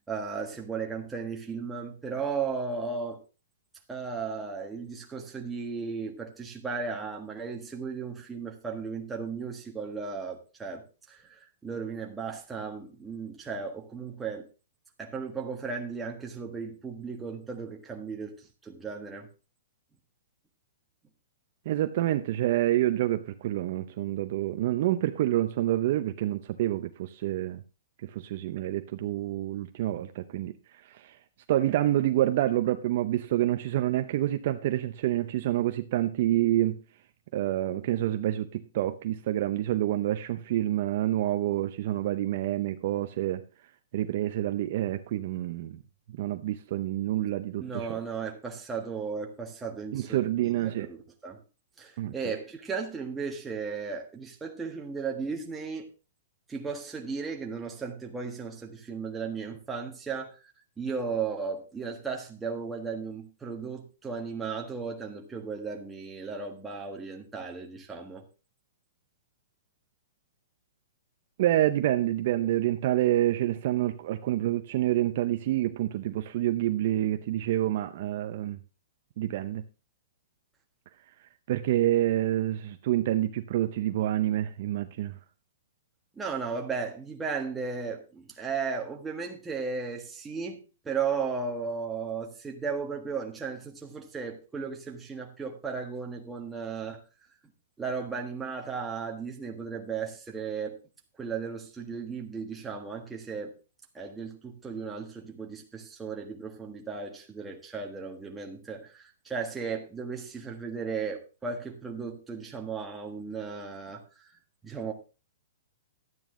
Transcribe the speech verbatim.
ehm, se vuole cantare nei film, però, ehm, il discorso di partecipare a magari il seguito di un film e farlo diventare un musical, cioè lo rovina e basta, mhmm, cioè o comunque è proprio poco friendly anche solo per il pubblico, dato che cambi del tutto genere. Esattamente, cioè io gioco e per quello non sono andato, non, non per quello non sono andato a vedere perché non sapevo che fosse, che fosse così, me l'hai detto tu l'ultima volta, e quindi sto evitando di guardarlo proprio, ma ho visto che non ci sono neanche così tante recensioni, non ci sono così tanti, eh, che ne so, se vai su TikTok, Instagram, di solito quando esce un film eh, nuovo ci sono vari meme, cose riprese da lì, e qui non, non ho visto nulla di tutto No, ciò. no, è passato, è passato in In sordina, sordina sì. in realtà. Ok. E più che altro invece, rispetto ai film della Disney, ti posso dire che nonostante poi siano stati film della mia infanzia, io in realtà se devo guardarmi un prodotto animato tendo più a guardarmi la roba orientale, diciamo. Beh, dipende, dipende. Orientale ce ne stanno alc- alcune produzioni orientali sì, che appunto tipo Studio Ghibli che ti dicevo, ma ehm, dipende. Perché eh, tu intendi più prodotti tipo anime, immagino. No, no, vabbè, dipende. Eh, ovviamente sì, però se devo proprio, cioè nel senso forse quello che si avvicina più a paragone con eh, la roba animata Disney potrebbe essere quella dello studio Ghibli, diciamo, anche se è del tutto di un altro tipo di spessore, di profondità, eccetera, eccetera, ovviamente. Cioè, se dovessi far vedere qualche prodotto, diciamo, a un, eh, diciamo,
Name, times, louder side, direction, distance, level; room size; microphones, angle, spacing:
voice 1, 0.1-3.2 3.9-14.5 15.0-19.3 47.6-51.4 51.8-55.9 56.5-60.5 60.8-68.3 86.1-97.0 97.8-100.8 101.2-103.5 103.9-114.0 114.6-114.9, right 5 dB, 5° right, 1.4 m, -35 dB
voice 2, 21.7-27.6 28.0-30.6 30.8-31.2 31.5-36.8 37.3-43.4 43.9-45.8 46.2-48.0 49.9-50.9 52.0-52.1 71.4-78.6 79.2-79.6 81.5-85.1, right 13 dB, 40° right, 0.7 m, -27 dB
12.5 x 9.1 x 3.8 m
hypercardioid pair, 170°, 0 cm